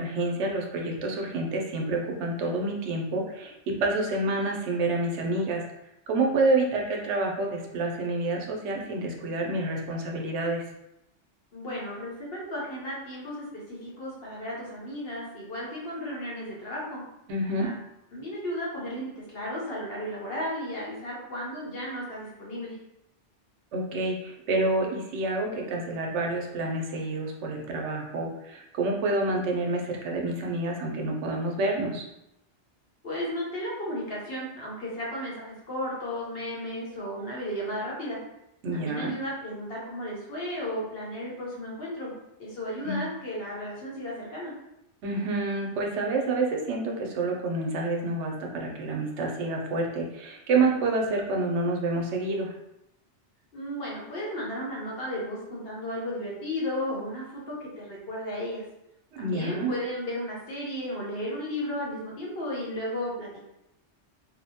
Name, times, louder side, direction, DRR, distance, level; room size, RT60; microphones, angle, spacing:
voice 1, 0.0-5.6 6.1-10.6 17.3-17.7 23.7-32.0 38.6-39.1 42.8-43.0 45.0-52.5 59.1-59.7, right 2 dB, 80° right, 0 dB, 0.9 m, -28 dB
voice 2, 11.5-17.0 17.6-17.8 18.1-22.8 33.0-38.2 38.7-42.1 42.4-44.5 53.5-58.6 59.2-63.4, equal, 60° left, -5 dB, 1.0 m, -34 dB
2.6 x 2.1 x 2.7 m, 0.85 s
omnidirectional pair, 1.2 m